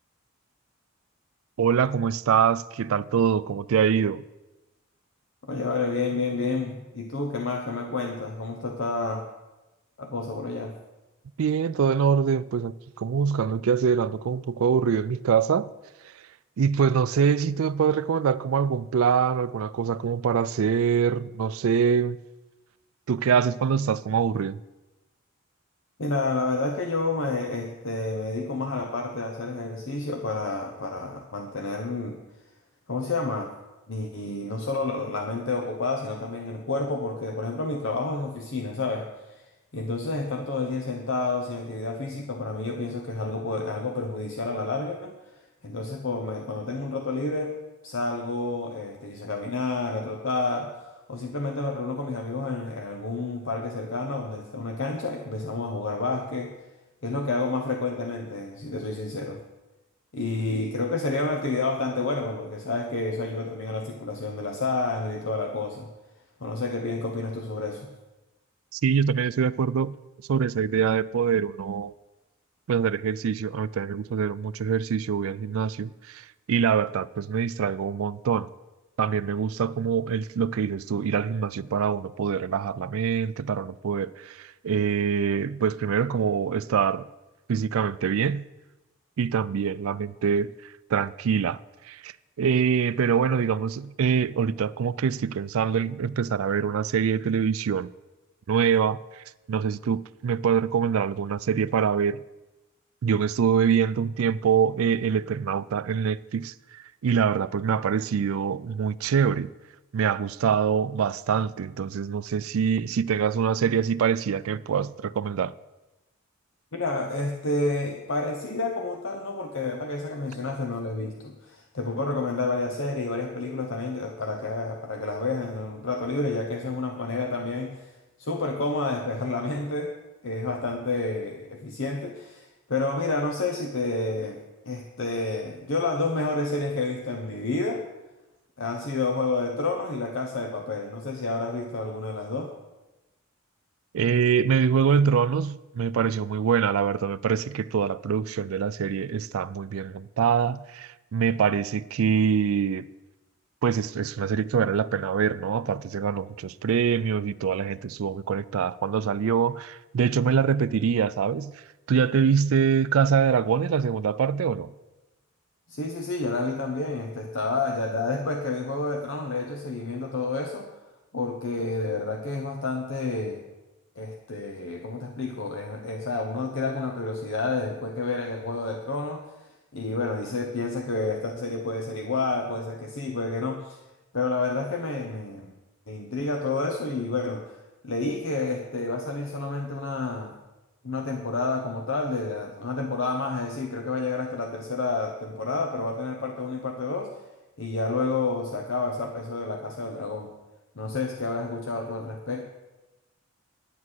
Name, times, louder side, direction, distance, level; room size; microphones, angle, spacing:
voice 1, 1.6-4.2 11.4-15.7 16.6-22.2 23.1-24.6 68.7-69.9 70.3-71.9 72.7-78.5 79.0-87.1 87.5-88.4 89.2-90.5 90.9-91.6 91.9-92.1 92.4-97.9 98.5-102.2 103.0-106.5 107.0-109.5 109.9-115.5 143.9-152.9 153.6-161.5 161.9-164.7, right 7 dB, 85° right, 0.4 m, -24 dB
voice 2, 5.4-9.3 10.0-10.7 26.0-32.2 32.9-33.5 33.9-39.4 39.7-45.1 45.6-47.5 47.8-56.5 57.0-59.4 60.1-65.9 66.4-67.9 116.7-127.9 128.2-129.9 130.2-134.4 134.6-137.8 138.6-142.5 165.7-170.7 171.1-173.4 174.0-183.8 184.1-185.5 185.9-187.6 187.8-190.3 190.8-197.1 197.6-200.3 200.8-202.4, left 3 dB, 65° left, 0.9 m, -29 dB
9.8 x 9.4 x 6.2 m
head